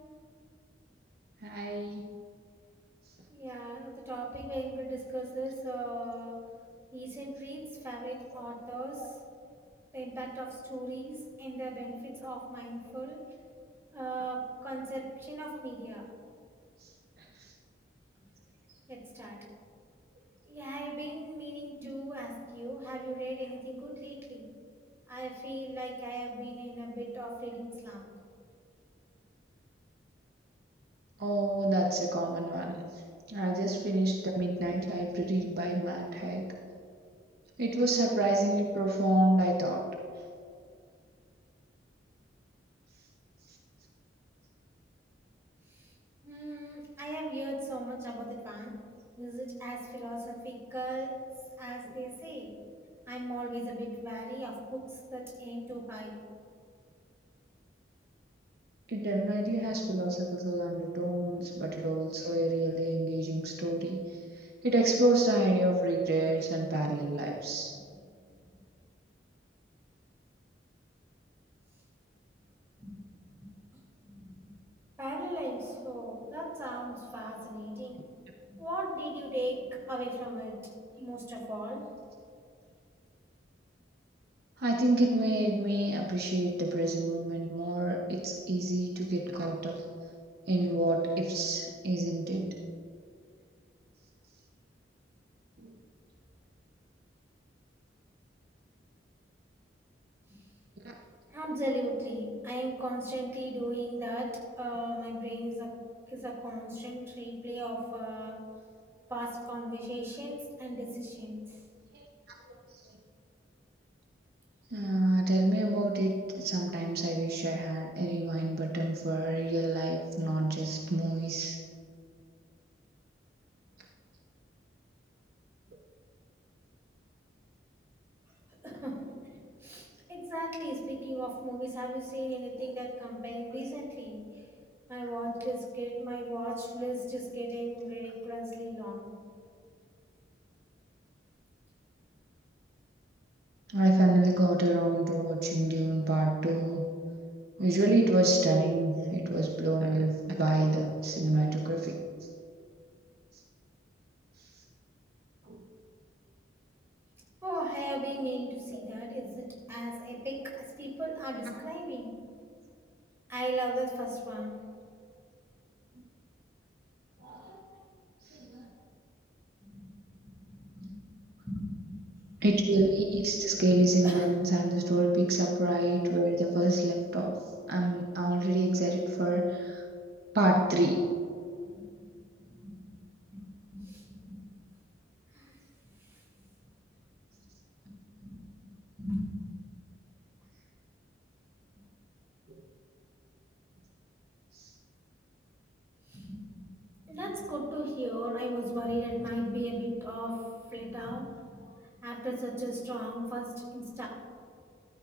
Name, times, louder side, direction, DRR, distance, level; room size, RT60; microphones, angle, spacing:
voice 1, 1.4-2.1 21.8-21.9 31.2-32.8 33.3-36.5 37.6-39.8 58.9-67.7 84.6-89.8 90.5-92.6 95.6-95.7 111.9-112.1 114.7-121.6 143.7-146.9 147.6-152.3 155.5-155.6 167.2-167.6 168.3-168.7 172.4-177.4 177.7-179.8 180.3-181.1 194.5-194.7, right 1 dB, 60° right, 0 dB, 0.9 m, -28 dB
voice 2, 3.3-6.3 6.9-9.1 9.9-13.2 13.9-16.0 18.9-19.4 20.5-24.5 25.1-28.1 46.2-48.7 49.2-51.2 51.6-52.5 53.1-56.2 61.3-61.6 67.7-67.8 72.8-73.0 73.3-73.5 74.0-74.3 75.0-78.0 78.5-80.6 81.0-81.9 101.3-105.7 106.1-108.3 109.1-111.4 128.6-134.2 134.9-139.1 157.4-162.1 163.3-164.6 169.6-169.9 170.5-172.5 173.5-174.3 181.7-182.9 183.3-184.4 185.3-185.6 186.1-186.2 187.8-187.9 188.2-188.4 188.6-188.7 189.0-189.5 196.1-196.7 197.0-201.6 202.0-204.1, right 1 dB, 15° right, -3 dB, 2.8 m, -38 dB
14.5 x 12.5 x 2.5 m, 2.2 s
head